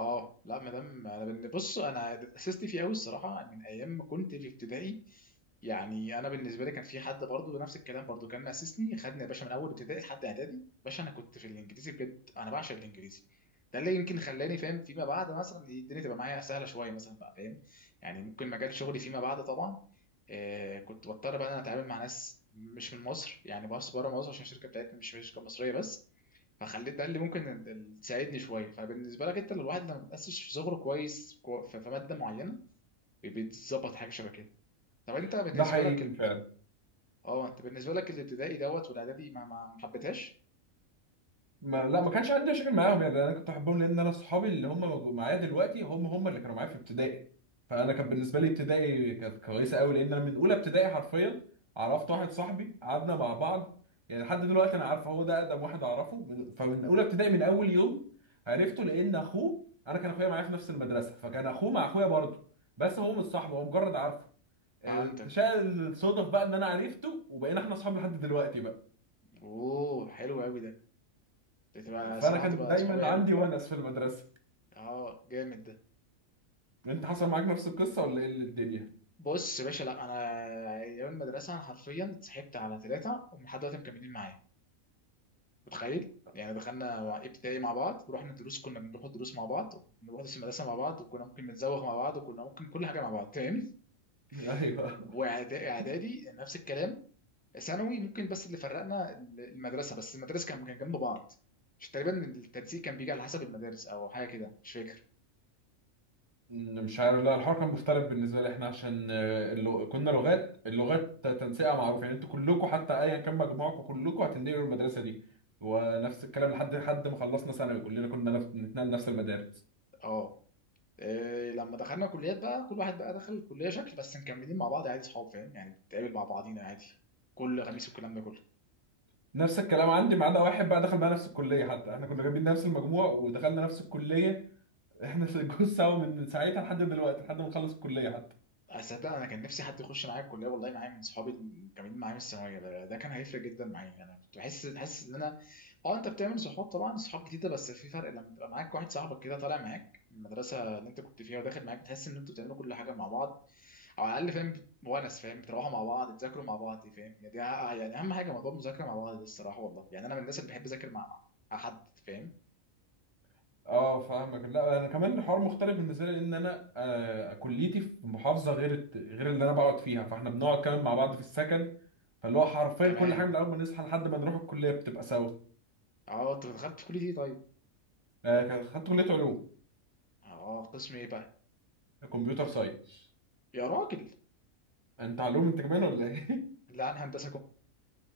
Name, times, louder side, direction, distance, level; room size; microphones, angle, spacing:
voice 1, 0.0-5.3 5.6-13.2 13.7-19.8 20.3-26.0 26.6-32.6 33.2-34.4 35.1-36.1 37.2-40.3 64.9-65.3 69.3-70.7 71.7-73.2 74.7-75.7 79.2-84.3 85.7-86.0 86.3-93.6 94.3-94.6 95.1-97.0 97.5-101.2 101.8-105.0 120.0-120.3 121.0-126.9 127.4-128.4 138.7-149.8 150.1-161.2 161.5-161.7 162.1-162.3 172.8-173.2 176.1-177.4 180.2-181.3 183.5-184.1 186.7-187.4, left 1 dB, 10° left, 0.8 m, -38 dB
voice 2, 35.5-36.4 41.6-47.2 47.7-51.4 51.8-53.7 54.1-58.0 58.5-59.6 59.9-62.4 62.8-64.2 64.8-68.8 72.0-74.2 76.8-78.9 87.0-87.1 94.3-95.0 95.8-95.9 106.5-115.2 115.6-119.5 129.3-134.4 134.9-138.2 163.7-171.7 172.2-175.3 178.2-179.4 182.1-183.0 185.0-186.5, right 2 dB, 25° right, 0.8 m, -30 dB
6.7 x 4.4 x 5.2 m
omnidirectional pair, 1.4 m